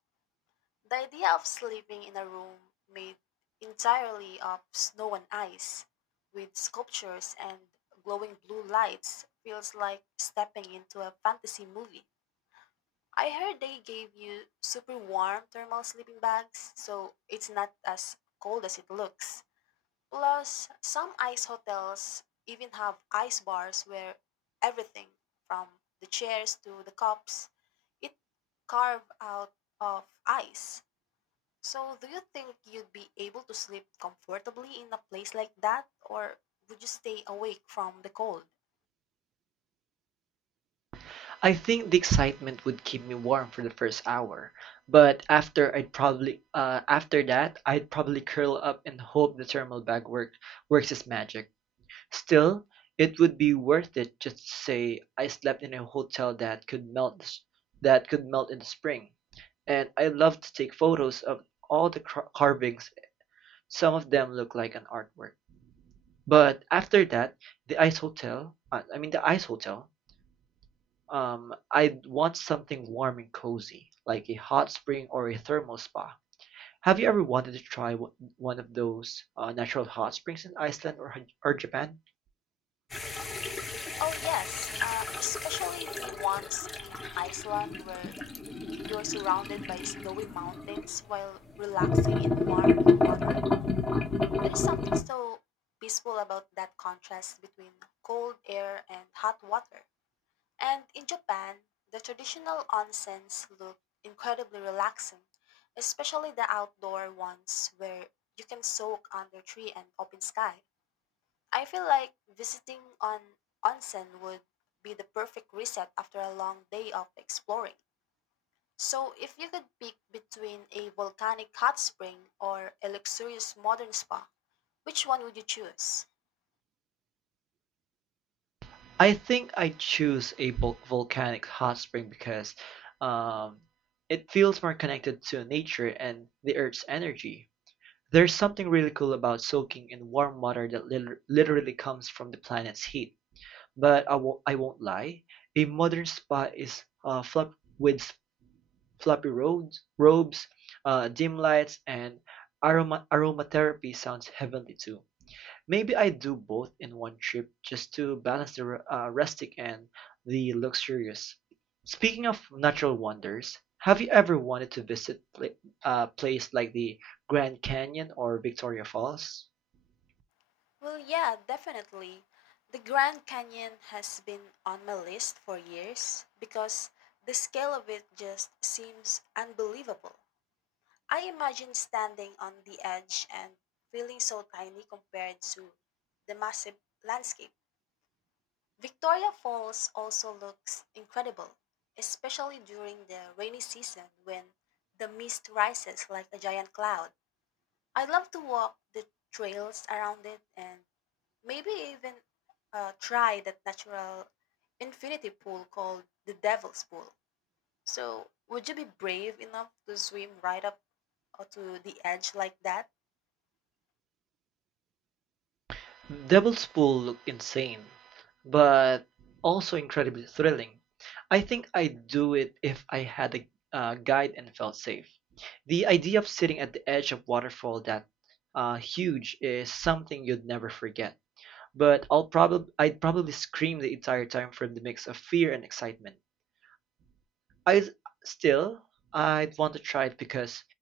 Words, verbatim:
The idea of sleeping in a room made entirely of snow and ice, with sculptures and glowing blue lights, feels like stepping into a fantasy movie. I heard they gave you super warm thermal sleeping bags, so it's not as cold as it looks. Plus, some ice hotels even have ice bars where everything from the chairs to the cups it carved out of ice. So, do you think you'd be able to sleep comfortably in a place like that, or would you stay awake from the cold? I think the excitement would keep me warm for the first hour, but after I'd probably uh, after that I'd probably curl up and hope the thermal bag work works its magic. Still, it would be worth it just to say I slept in a hotel that could melt s- that could melt in the spring. And I love to take photos of all the car- carvings. Some of them look like an artwork. But after that, the ice hotel, uh, I mean the ice hotel, um, I'd want something warm and cozy, like a hot spring or a thermal spa. Have you ever wanted to try one one of those uh, natural hot springs in Iceland or or Japan? Oh, yes, uh, especially the ones in Iceland where you're surrounded by snowy mountains while relaxing in warm water. There is something so peaceful about that contrast between cold air and hot water. And in Japan, the traditional onsens look incredibly relaxing, especially the outdoor ones where you can soak under tree and open sky. I feel like visiting on onsen would be the perfect reset after a long day of exploring. So, if you could pick between a volcanic hot spring or a luxurious modern spa, which one would you choose? I think I choose a vol- volcanic hot spring because um, it feels more connected to nature and the Earth's energy. There's something really cool about soaking in warm water that lit- literally comes from the planet's heat. But I won't, I won't lie, a modern spa is uh, fluff with floppy robes, robes, uh, dim lights, and aroma aromatherapy sounds heavenly too. Maybe I do both in one trip just to balance the ru- uh, rustic and the luxurious. Speaking of natural wonders, have you ever wanted to visit pla- a place like the Grand Canyon or Victoria Falls? Well, yeah, definitely. The Grand Canyon has been on my list for years because the scale of it just seems unbelievable. I imagine standing on the edge and feeling so tiny compared to the massive landscape. Victoria Falls also looks incredible, especially during the rainy season when the mist rises like a giant cloud. I love to walk the trails around it and maybe even uh, try that natural infinity pool called the Devil's Pool. So, would you be brave enough to swim right up uh, to the edge like that? Devil's Pool looked insane, but also incredibly thrilling. I think I'd do it if I had a uh, guide and felt safe. The idea of sitting at the edge of waterfall that uh, huge is something you'd never forget. But I'll probably I'd probably scream the entire time from the mix of fear and excitement. I still I'd want to try it because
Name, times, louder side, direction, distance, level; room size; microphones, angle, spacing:
voice 1, 0.9-2.6 2.9-3.1 3.6-5.8 6.3-7.6 8.1-12.0 12.5-12.6 13.2-18.1 18.4-19.4 20.1-22.2 22.5-24.1 24.6-25.1 25.5-25.7 26.1-27.5 28.7-29.5 29.8-30.8 31.6-35.8 36.1-36.4 36.8-38.4 84.0-88.1 88.8-93.4 94.4-95.4 95.8-97.7 98.0-99.8 100.6-101.6 101.9-103.7 104.0-105.2 105.8-108.1 108.5-110.6 111.5-112.1 112.4-113.3 113.6-114.4 114.8-117.7 118.8-119.9 120.3-124.3 124.9-126.0 170.8-172.2 172.7-176.2 176.5-176.9 177.3-180.1 181.1-183.5 183.9-185.7 186.3-186.7 187.0-187.5 188.8-191.5 192.0-194.5 195.0-197.1 197.9-199.0 199.3-200.8 201.4-202.2 202.7-204.2 204.8-207.1 207.9-210.8 211.5-212.8, left 14 dB, 80° left, 0.3 m, -35 dB
voice 2, 40.9-51.4 51.9-52.6 53.0-57.4 57.8-59.1 59.4-61.4 61.7-62.9 63.7-65.3 66.3-69.8 71.1-73.8 74.1-76.1 76.5-82.0 128.6-133.6 134.1-137.4 138.1-143.1 143.4-147.5 147.8-148.1 149.0-155.0 155.3-161.3 161.9-165.5 165.8-169.4 215.7-218.0 218.4-219.0 219.4-220.7 221.0-223.4 223.7-225.0 225.4-228.0 228.5-231.1 231.4-236.1 237.7-237.9 238.2-238.8 239.1-240.6, right 9 dB, 40° right, 0.4 m, -28 dB
sound 1, 82.9-90.9 91.8-95.0, left 3 dB, 20° left, 0.6 m, -30 dB
3.4 x 2.1 x 2.8 m
cardioid pair, 145°, 0 cm